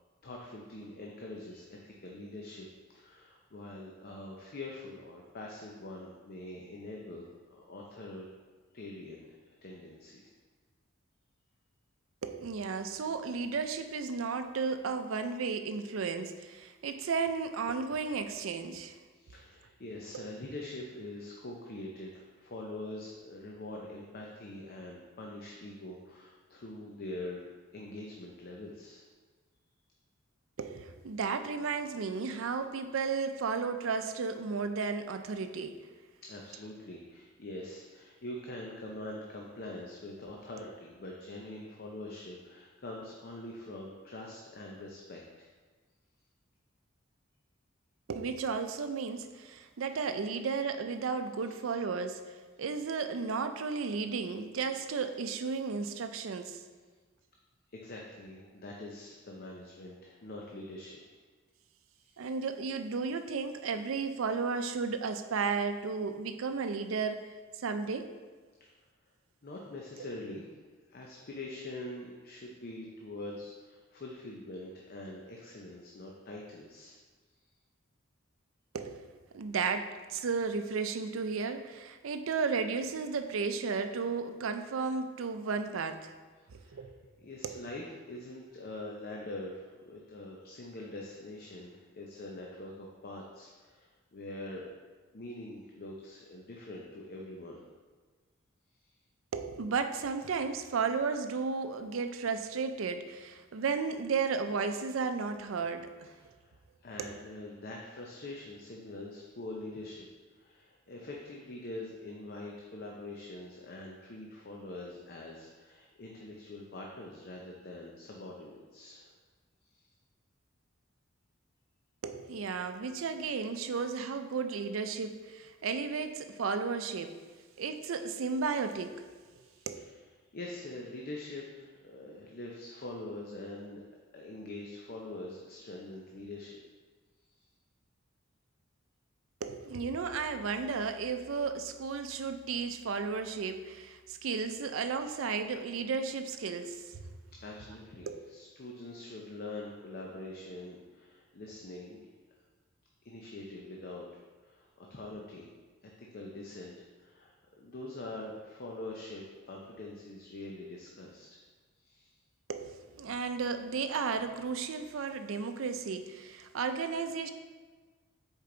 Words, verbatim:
thoughtful team encourages ethical leadership, while a fearful or passive one may enable authoritarian tendencies. Yeah, so leadership is not uh, a one way influence, it's an ongoing exchange. Yes, uh, leadership is co created. Followers reward empathy and punish ego through their engagement levels. That reminds me how people follow trust uh, more than authority. Absolutely. Yes, you can command compliance with authority, but genuine followership comes only from trust and respect. Which also means that a leader without good followers is uh, not really leading, just uh, issuing instructions. Exactly, that is the management, not leadership. And you do you think every follower should aspire to become a leader someday? Not necessarily. Aspiration should be towards fulfillment and excellence, not titles. That's uh, refreshing to hear. It uh, reduces the pressure to conform to one path. Yes, life isn't a ladder with a single destination, it's a network of paths where meaning looks different to everyone. But sometimes followers do get frustrated when their voices are not heard. And uh, that frustration signals poor leadership. Effective leaders invite collaborations and treat followers as intellectual partners rather than subordinates. Yeah, which again shows how good leadership elevates followership. It's symbiotic. Yes, uh, leadership uh, lifts followers and engaged followers strengthen leadership. You know, I wonder if uh, schools should teach followership skills alongside leadership skills. Absolutely. Students should learn collaboration, listening, initiative without authority, ethical dissent. Those are followership competencies really discussed. And uh, they are crucial for democracy. Organization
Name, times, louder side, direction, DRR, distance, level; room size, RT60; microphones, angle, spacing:
voice 1, 0.2-8.3 8.7-10.3 19.2-29.0 36.2-45.5 57.7-61.0 62.0-62.3 69.4-70.5 70.9-77.0 86.4-86.9 87.2-94.6 95.1-97.6 106.4-110.1 110.4-119.1 119.7-119.8 129.4-129.7 130.3-133.8 134.1-136.6 137.3-137.4 147.3-152.1 153.0-155.5 155.8-157.3 157.6-161.4 161.8-162.1, left 2 dB, 50° left, -1 dB, 0.6 m, -44 dB
voice 2, 12.2-19.0 20.1-20.3 30.6-35.8 48.1-56.6 62.2-68.1 70.0-70.1 78.7-86.2 86.5-87.0 87.4-87.6 99.3-106.2 107.0-107.1 122.0-127.2 127.6-129.0 129.7-129.8 139.4-147.0 148.1-148.2 162.5-167.3, right 5 dB, 80° right, 8 dB, 0.5 m, -34 dB
6.7 x 4.6 x 3.8 m, 1.4 s
head